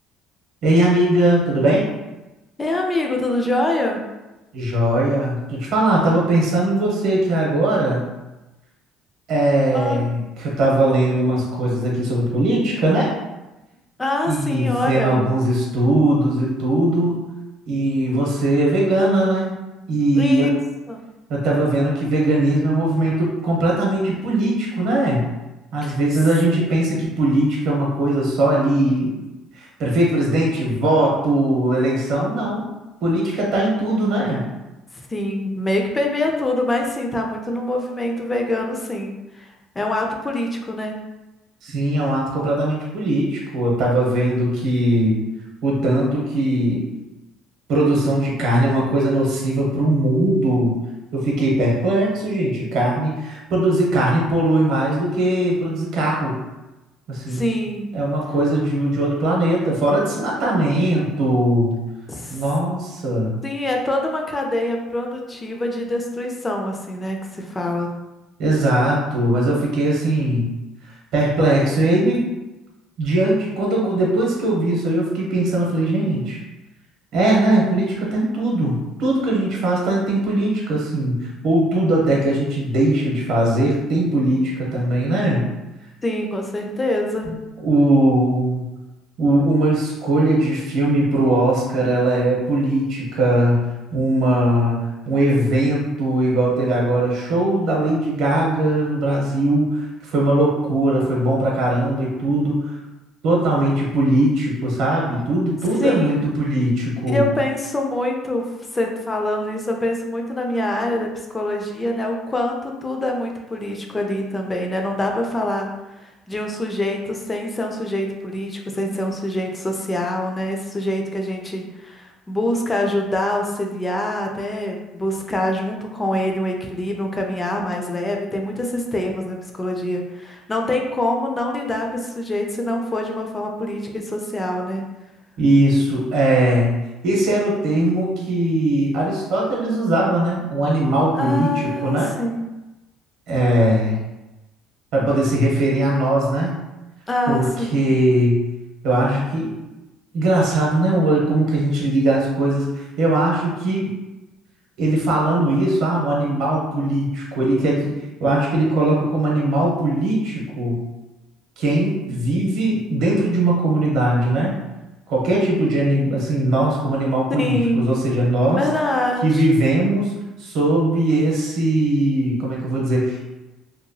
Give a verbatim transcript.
Ei, amiga, tudo bem? Ei, amigo, tudo jóia? Joia. Deixa eu te falar, tava pensando em você aqui agora, Ah, é, que eu tava lendo umas coisas aqui sobre política, né? ah, sim, E vendo olha. alguns estudos e tudo. E você é vegana, né? E eu, Isso. eu tava vendo que veganismo é um movimento completamente político, né? Às vezes a gente pensa que política é uma coisa só ali, prefeito, presidente, voto, eleição. Não. Política tá em tudo, né? Sim, meio que permeia tudo, mas sim, tá muito no movimento vegano, sim. É um ato político, né? Sim, é um ato completamente político. Eu estava vendo que o tanto que produção de carne é uma coisa nociva para o mundo. Eu fiquei perplexo, gente. Carne, produzir carne polui mais do que produzir carro. Assim, Sim, é uma coisa de, de outro planeta, fora desmatamento. Nossa, sim, é toda uma cadeia produtiva de destruição, assim, né, que se fala. exato. Mas eu fiquei assim, perplexo. E aí, diante, quando eu, depois que eu vi isso aí, eu fiquei pensando, eu falei, gente. É, né? Política tem tudo. Tudo que a gente faz tá, tem política, assim. Ou tudo até que a gente deixa de fazer tem política também, né? Sim, com certeza. O, o- uma escolha de filme para o Oscar, ela é política. Uma, um evento igual teve agora, show da Lady Gaga no Brasil, que foi uma loucura, foi bom pra caramba e tudo. Totalmente político, sabe? Tudo, tudo é Sim, muito eu político. penso muito, você falando isso, eu penso muito na minha área da psicologia, né? O quanto tudo é muito político ali também, né? Não dá para falar de um sujeito sem ser um sujeito político, sem ser um sujeito social, né? Esse sujeito que a gente busca ajudar, auxiliar, né? Buscar junto com ele um equilíbrio, um caminhar mais leve. Tem muitos esses termos na psicologia. Não tem como não lidar com esse sujeito se não for de uma forma política e social, né? Isso, é, esse era o termo que Aristóteles usava, né? Um animal político, Ah, né? sim. Para poder se referir a nós, né? Ah, sim. Porque eu acho que, engraçado, né? o- Como que a gente liga as coisas. Eu acho que ele falando isso, ah, um animal político, ele quer, eu acho que ele coloca como animal político quem vive dentro de uma comunidade, né? Qualquer tipo de animal, assim, nós como animal políticos, ou Sim, seja, nós que verdade. vivemos sob esse, como é que eu vou dizer?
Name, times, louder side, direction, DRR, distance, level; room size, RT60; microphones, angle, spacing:
voice 1, 0.6-1.9 4.5-8.0 9.3-13.1 14.2-17.1 17.7-19.6 19.9-20.5 21.3-25.2 25.7-29.2 29.5-32.6 33.0-34.4 41.6-45.2 45.6-46.9 47.7-50.7 51.1-56.3 57.1-57.5 57.9-61.8 62.3-63.4 68.4-70.5 70.8-72.2 73.0-76.4 77.1-85.4 87.3-87.4 87.6-88.6 89.2-93.6 93.9-94.8 95.1-102.7 103.2-107.3 135.4-136.7 137.0-142.1 143.3-144.0 144.9-146.6 147.3-148.4 148.8-149.5 150.1-153.9 154.8-157.9 158.2-160.8 161.6-164.5 165.1-168.6 169.2-170.1 170.4-173.3, right 1 dB, 60° right, -3 dB, 0.7 m, -20 dB
voice 2, 2.6-4.0 9.7-10.0 14.0-15.2 20.2-20.5 20.9-21.0 25.8-26.0 34.9-41.0 57.3-57.9 62.1-62.4 63.4-67.9 86.0-87.3 105.8-106.3 107.1-108.5 108.7-134.9 141.1-142.4 147.1-147.8 167.4-167.9 168.6-169.4, left 1 dB, 15° left, 1 dB, 0.3 m, -25 dB
2.8 x 2.2 x 2.6 m, 1.0 s
cardioid pair, 170°, 0 cm